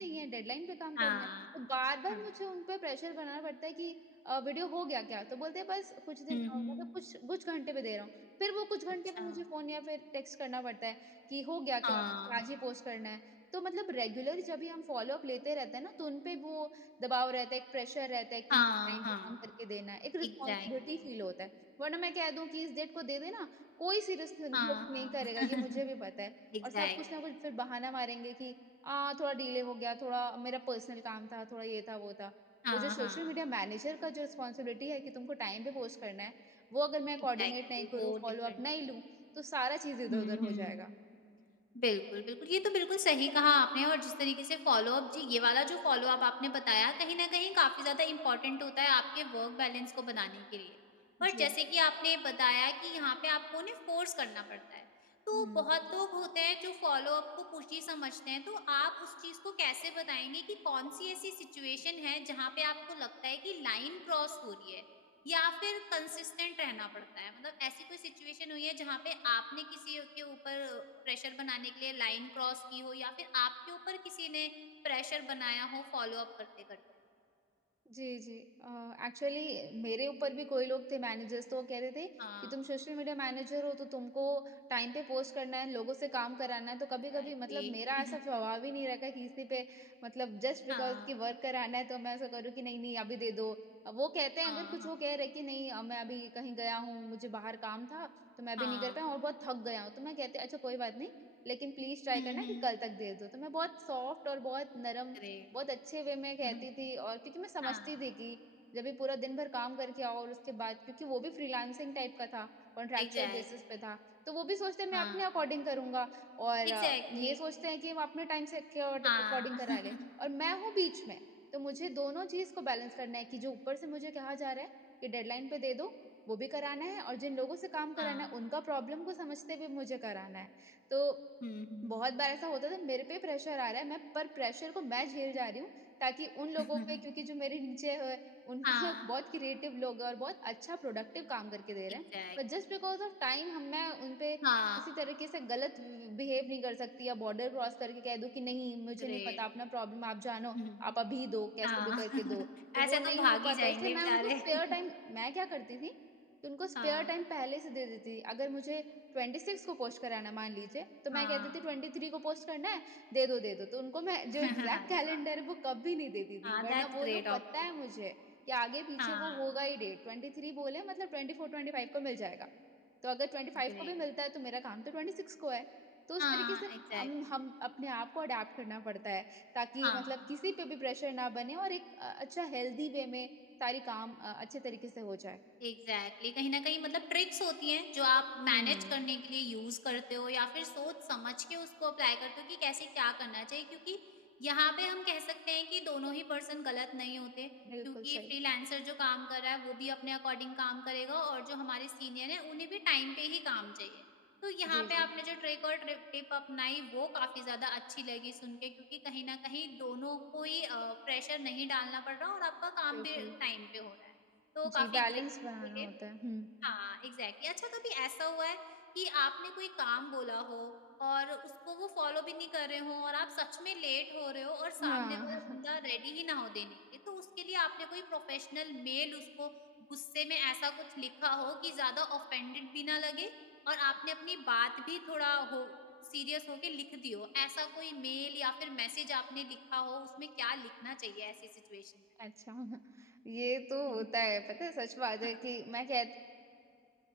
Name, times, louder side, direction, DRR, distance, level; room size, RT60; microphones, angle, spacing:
voice 1, 0.0-1.3 1.5-3.9 4.2-8.1 8.4-13.2 13.5-21.5 21.8-23.5 23.8-26.3 26.6-28.5 28.8-32.3 32.7-39.0 39.3-40.9 51.3-51.5 55.3-55.6 77.9-82.1 82.4-93.6 93.8-98.1 98.4-101.1 101.4-105.2 105.5-108.4 108.7-112.5 112.8-114.0 114.3-119.9 120.2-121.2 121.5-124.7 125.0-125.9 126.3-131.2 131.8-135.7 136.0-138.2 138.5-142.0 142.4-144.4 144.9-150.6 150.8-152.5 152.8-155.9 156.4-158.8 159.1-168.1 168.5-172.4 173.0-175.6 176.1-176.6 176.9-183.3 183.6-185.4 188.5-188.9 197.6-198.3 204.7-205.1 212.9-213.3 214.6-216.5 224.8-225.6 242.2-246.2, right 2 dB, 15° right, 11 dB, 0.7 m, -39 dB
voice 2, 1.0-1.5 2.1-2.2 6.3-6.9 9.2-9.4 11.8-12.3 18.5-19.4 20.2-20.7 24.5-25.8 26.5-27.0 32.6-33.3 37.4-37.5 37.8-38.6 40.1-40.8 41.7-50.8 51.2-54.8 55.3-64.8 65.2-74.5 74.8-76.5 82.2-82.5 87.1-88.2 90.7-91.1 94.4-94.9 98.6-98.9 102.1-102.7 105.2-105.4 106.4-106.6 107.6-107.9 113.0-113.4 114.9-115.2 116.6-117.4 119.0-120.1 128.0-128.3 131.4-132.0 136.6-137.0 138.6-139.1 141.9-142.4 144.4-144.9 149.0-149.4 150.5-150.8 151.6-152.5 152.7-154.4 156.8-157.1 161.1-161.5 164.4-165.2 166.4-167.4 169.0-169.4 173.7-173.9 176.2-177.1 179.8-180.0 185.6-194.0 194.4-197.5 197.8-204.0 204.4-214.1 214.5-215.2 215.6-215.9 216.6-218.6 219.0-220.7 221.0-221.4 221.7-226.8 227.1-229.5 229.9-233.3 233.7-235.7 236.1-241.3 241.7-241.9, left 5 dB, 45° left, 10 dB, 0.9 m, -36 dB
29.5 x 21.5 x 7.3 m, 2.4 s
head